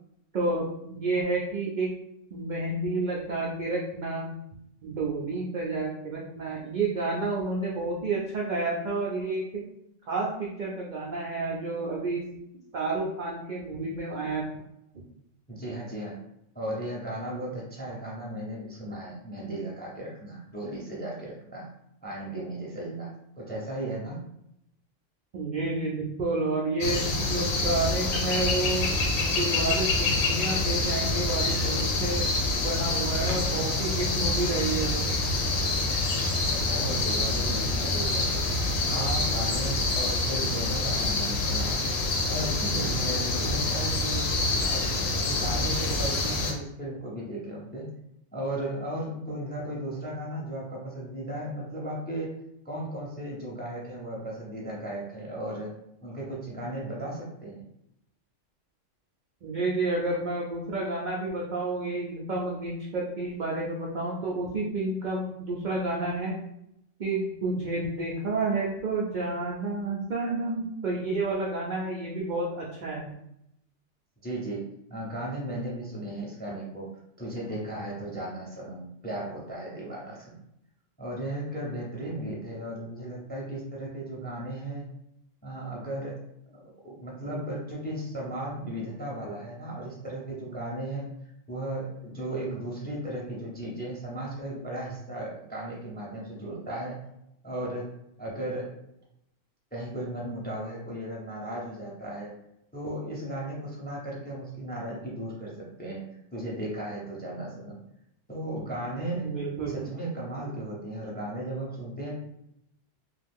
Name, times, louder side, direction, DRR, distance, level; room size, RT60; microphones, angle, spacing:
voice 1, 0.3-1.9 2.3-4.3 4.8-9.6 10.1-12.2 12.7-14.5 25.3-28.9 29.3-32.3 32.6-35.1 59.4-66.3 67.0-73.0 109.1-109.9, right 3 dB, 80° right, -3 dB, 0.4 m, -30 dB
voice 2, 15.5-16.2 16.5-21.7 22.0-23.1 23.4-24.2 36.5-38.4 38.8-41.8 42.3-44.2 44.6-47.8 48.3-52.3 52.6-55.7 56.0-57.6 74.2-74.6 74.9-76.9 77.2-80.4 81.0-84.9 85.4-86.1 86.5-97.0 97.4-97.9 98.2-98.6 99.7-102.3 102.7-105.5 105.8-106.0 106.3-107.8 108.3-109.3 109.7-112.1, right 1 dB, 15° left, -4 dB, 0.4 m, -35 dB
Rural Vermont Morning, 26.8-46.5, left 2 dB, 90° left, 1.0 m, -26 dB
2.5 x 2.3 x 3.4 m, 0.80 s
omnidirectional pair, 1.4 m